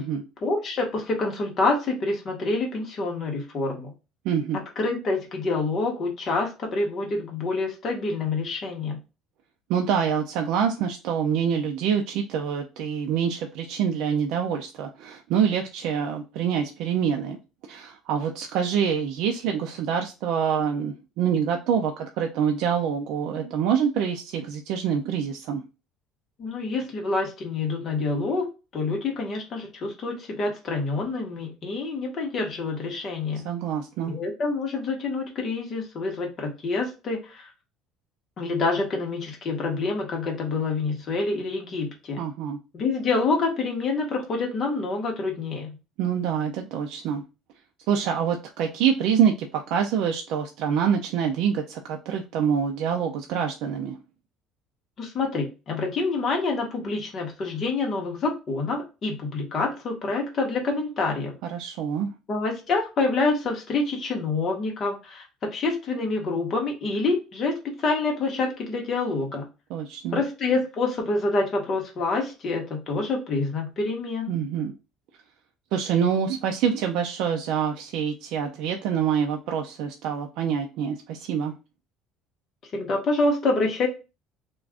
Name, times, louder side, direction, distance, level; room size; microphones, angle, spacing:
voice 1, 0.4-3.9 4.8-9.0 26.4-28.5 28.7-33.5 34.1-37.5 38.4-42.2 42.7-45.8 55.0-61.3 62.3-69.5 70.1-74.3 82.7-83.9, left 3 dB, 30° left, 1.0 m, -27 dB
voice 2, 4.2-4.6 9.7-17.4 17.7-25.6 33.4-34.2 42.2-42.6 46.0-47.2 47.9-54.0 61.5-62.1 69.7-70.2 74.3-74.7 75.7-81.5, right 7 dB, 60° right, 0.4 m, -26 dB
3.7 x 2.4 x 3.4 m
cardioid pair, 180°, 0 cm